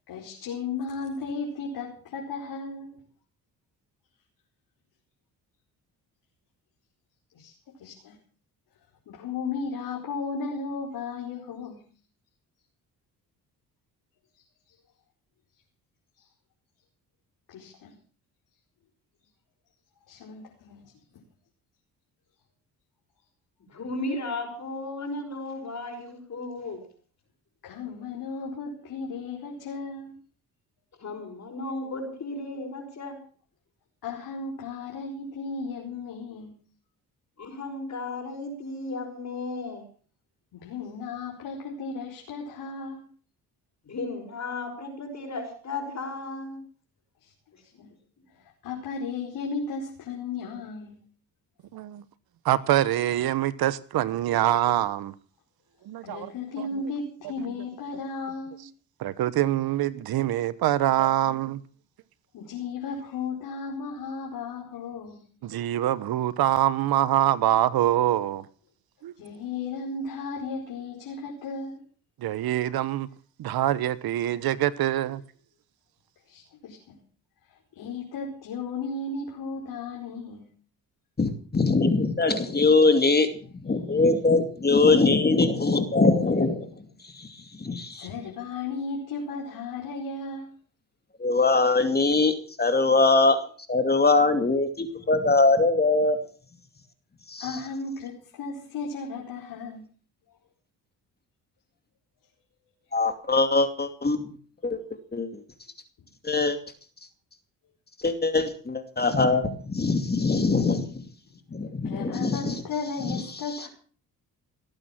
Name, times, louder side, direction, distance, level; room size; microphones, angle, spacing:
voice 1, 0.1-3.0 7.8-8.1 9.1-11.8 16.2-16.3 17.5-17.9 20.1-20.8 27.6-30.1 34.0-36.6 40.5-43.0 47.2-47.3 47.6-47.9 48.6-51.0 56.0-58.7 62.3-65.2 69.2-71.8 76.3-77.0 77.5-80.5 88.0-90.5 97.4-99.8 111.8-113.7, left 4 dB, 75° left, 4.9 m, -35 dB
voice 2, 23.6-26.9 31.0-33.2 37.4-39.9 43.8-46.6 47.5-47.8, left 2 dB, 45° left, 5.8 m, -35 dB
voice 3, 51.7-52.0 52.4-55.1 55.8-56.3 56.6-56.8 59.0-61.6 65.4-68.5 69.0-69.1 72.2-73.1 73.4-75.2, right 13 dB, 70° right, 1.1 m, -25 dB
voice 4, 81.2-83.3 83.5-88.1 91.2-93.4 93.7-96.2 97.3-97.6 102.9-104.4 104.6-104.8 105.1-105.4 106.2-106.6 108.0-111.1 111.5-112.6 113.0-113.7, left 3 dB, 25° left, 2.6 m, -22 dB
19.0 x 8.9 x 7.5 m
cardioid pair, 80°, 37 cm